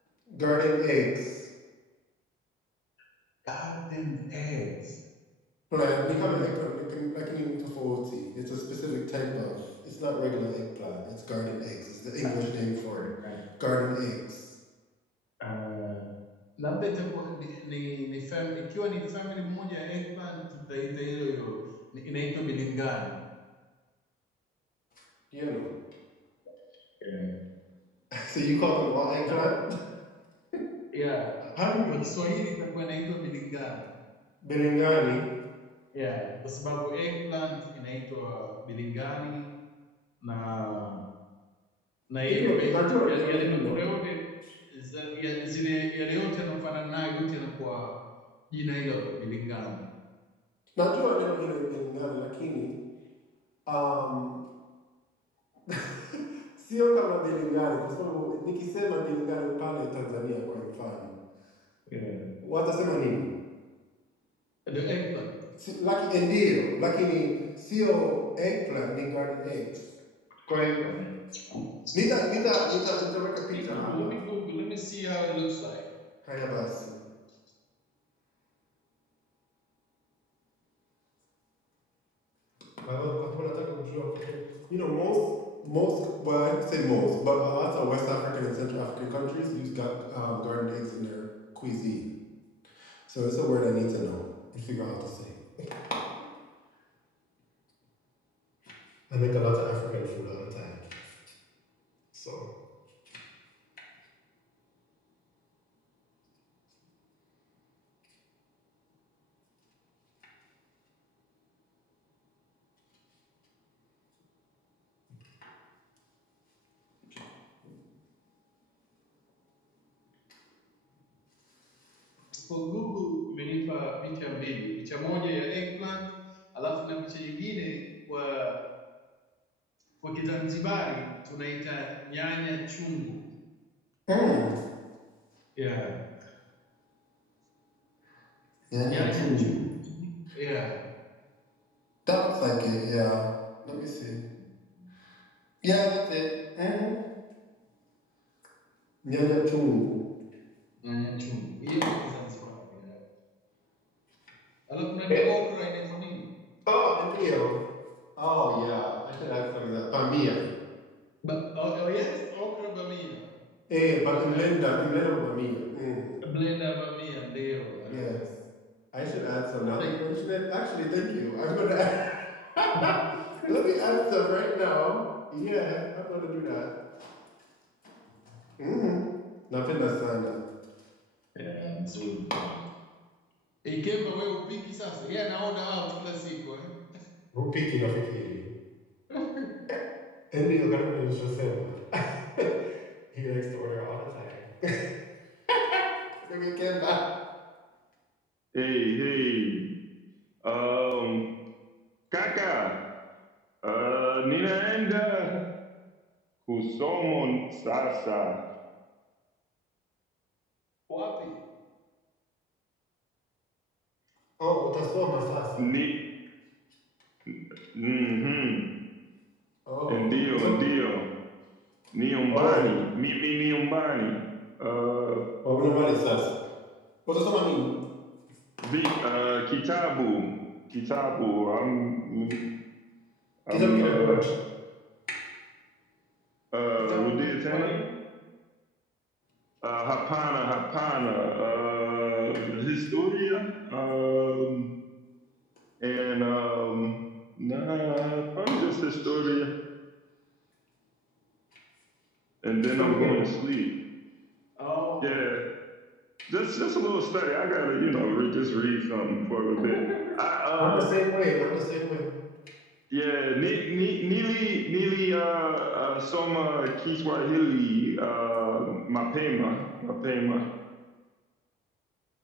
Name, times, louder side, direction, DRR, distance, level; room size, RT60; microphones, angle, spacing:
voice 1, 0.3-1.5 5.7-13.1 13.6-14.5 25.3-25.7 28.1-29.5 29.8-30.0 30.5-30.6 31.6-31.9 34.4-35.2 42.3-43.8 50.8-52.7 53.7-54.4 55.7-56.4 56.7-61.1 62.4-63.3 65.6-69.8 70.5-70.8 71.9-74.1 76.3-77.0 82.9-84.4 84.7-85.2 85.6-91.2 91.5-92.1 92.8-94.2 94.5-95.3 95.6-96.3 98.7-98.8 99.1-101.0 102.1-102.5 103.1-103.2 115.4-115.5 117.6-117.7 134.1-134.6 138.7-139.7 142.1-143.3 143.6-144.2 145.0-145.1 145.6-147.0 149.0-150.0 155.1-155.2 156.7-157.6 158.2-160.5 163.7-166.2 167.9-168.3 168.9-173.0 173.5-175.0 175.3-176.7 177.0-177.2 177.8-178.0 178.6-179.0 179.5-180.4 182.3-182.4 187.3-188.5 189.7-189.8 190.3-192.8 193.1-195.0 195.5-195.9 196.2-197.0 214.4-215.7 219.7-220.5 222.3-222.7 225.4-226.3 227.1-227.7 228.6-228.7 229.1-229.4 232.3-232.4 233.5-234.3 235.1-235.3 247.9-248.0 248.5-248.6 249.0-249.1 252.8-253.2 256.2-256.3 260.6-262.1, left 1 dB, 45° left, -3 dB, 1.3 m, -28 dB
voice 2, 3.4-5.0 6.0-6.5 12.2-12.3 13.2-13.4 15.4-16.1 16.6-21.5 21.9-23.1 27.0-27.4 29.3-29.4 30.9-31.3 31.9-33.9 35.9-39.5 40.2-41.0 42.1-44.2 44.7-47.9 48.5-49.8 61.9-62.3 64.7-65.4 70.8-71.1 71.5-71.6 73.5-75.9 122.5-126.0 126.5-127.8 128.1-128.6 130.0-133.2 135.6-136.0 138.9-140.8 144.8-145.0 150.8-153.0 154.7-156.3 161.2-163.3 164.1-164.5 166.2-168.3 169.6-170.0 172.7-172.8 173.4-173.5 181.3-182.6 183.6-187.1 189.1-189.5 210.9-211.4 236.9-238.0 254.6-255.2 259.6-260.2, left 1 dB, 65° left, -1 dB, 1.0 m, -33 dB
voice 3, 198.5-199.7 200.4-201.2 202.1-202.8 203.6-205.4 206.5-208.4 215.6-215.9 217.3-217.4 217.7-218.6 219.9-221.1 221.9-224.2 224.6-225.2 228.6-230.4 230.7-232.4 233.5-234.3 236.5-237.7 239.6-244.7 245.8-247.0 247.4-249.5 252.4-253.7 255.0-255.4 256.3-259.8 260.2-260.9 262.9-270.5, right 1 dB, 15° right, 1 dB, 0.5 m, -28 dB
6.4 x 2.8 x 2.9 m, 1.3 s
cardioid pair, 90°, 20 cm